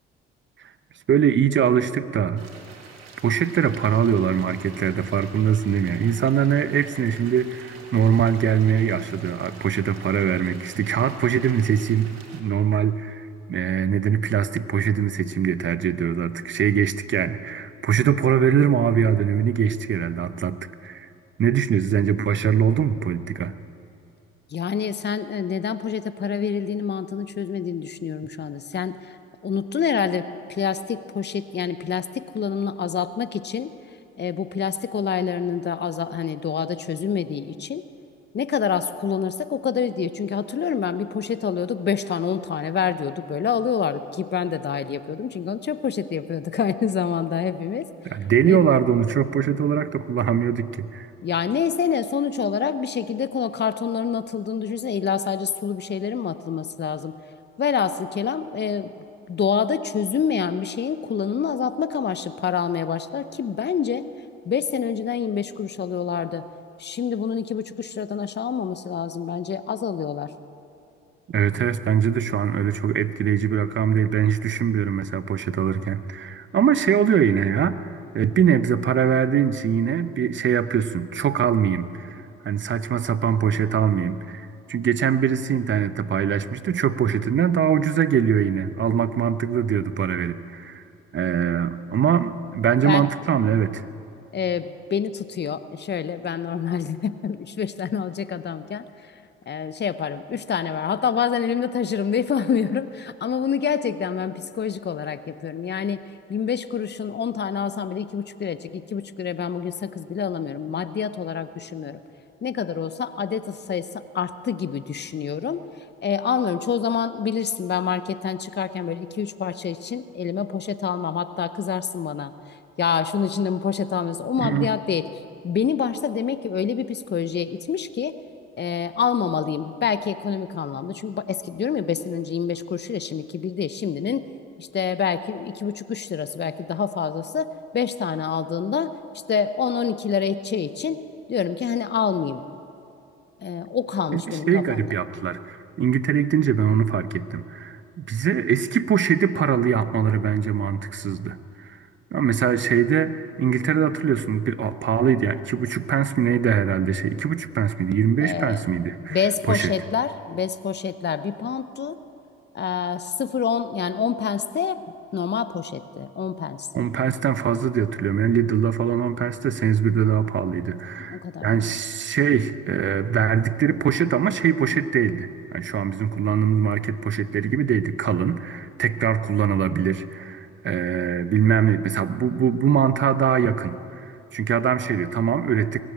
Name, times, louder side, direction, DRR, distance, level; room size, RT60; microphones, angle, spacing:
voice 1, 1.1-2.5 3.2-21.1 21.4-23.5 48.1-51.1 71.3-90.8 91.1-93.8 124.4-124.7 144.1-144.2 144.5-151.8 152.1-159.2 159.5-159.7 166.7-185.8, right 8 dB, 40° right, 14 dB, 0.7 m, -22 dB
sound 1, 2.4-12.4, right 5 dB, 80° right, 1.9 m, -46 dB
voice 2, 24.5-29.2 29.4-33.7 34.2-37.8 38.3-48.2 48.4-48.6 51.2-57.1 57.6-64.1 64.5-66.4 66.8-70.3 92.8-93.1 94.3-98.8 99.5-106.0 106.3-112.0 112.4-115.6 116.0-125.0 125.4-128.2 128.6-134.3 134.6-137.5 137.7-138.9 139.3-141.0 141.3-142.4 143.4-144.9 158.2-158.6 159.0-162.0 162.5-164.8 165.1-166.7 171.0-171.7, left 7 dB, 35° left, 14 dB, 0.7 m, -26 dB
22.0 x 7.5 x 8.6 m, 2.7 s
hypercardioid pair, 55°, 30 cm